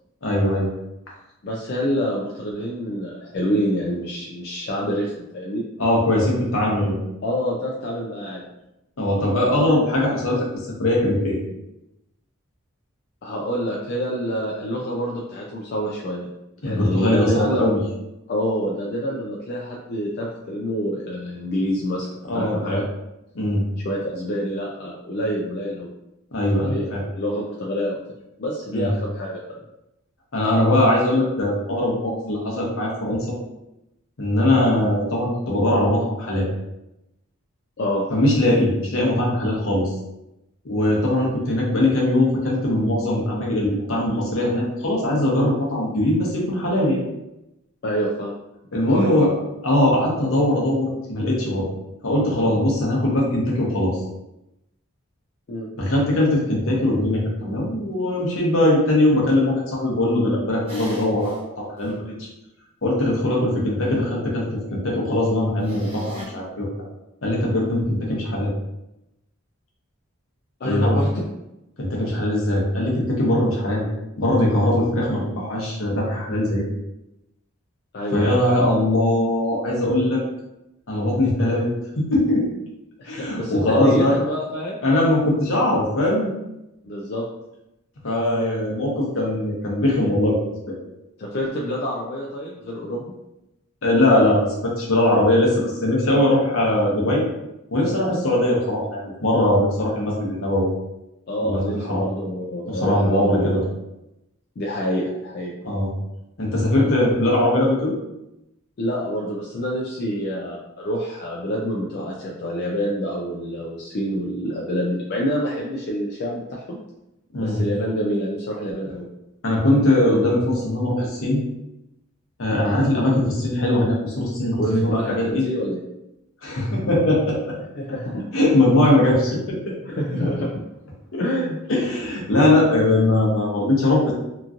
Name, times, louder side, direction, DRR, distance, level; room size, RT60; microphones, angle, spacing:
voice 1, 0.2-0.7 5.8-7.0 9.0-11.4 16.6-17.8 22.3-22.8 23.3-23.6 26.3-27.0 28.7-28.9 30.3-33.3 34.2-36.5 38.1-39.9 40.6-47.0 48.7-49.3 49.6-51.7 52.0-54.0 55.8-62.1 62.8-64.5 64.7-66.7 67.2-68.5 70.6-71.0 71.8-73.9 74.2-76.7 78.1-80.2 80.9-81.7 82.0-82.4 83.1-84.2 84.8-86.3 88.0-90.7 93.8-97.3 97.7-100.7 101.4-102.0 102.7-103.6 105.6-105.9 106.4-107.9 117.3-117.6 119.4-121.4 122.4-125.4 126.4-127.6 128.3-129.6 131.1-131.3 131.7-134.1, left 1 dB, 70° left, -3 dB, 0.8 m, -20 dB
voice 2, 1.4-5.6 7.2-8.4 13.2-16.3 16.6-17.7 18.3-22.8 23.8-25.9 26.5-27.9 28.4-29.4 37.8-38.1 47.8-48.3 48.9-49.0 55.5-55.7 70.6-71.2 77.9-78.6 83.0-84.8 86.8-87.2 91.2-93.1 101.3-103.6 104.6-105.5 108.8-116.8 117.4-119.1 122.6-122.8 124.6-125.8 127.8-128.2 129.8-130.5 131.2-131.5, equal, 50° left, -4 dB, 0.3 m, -27 dB
sound 1, 60.7-61.4 61.8-61.9 65.6-66.2, left 1 dB, 25° right, 0.9 m, -36 dB
2.9 x 2.5 x 2.4 m, 0.90 s
head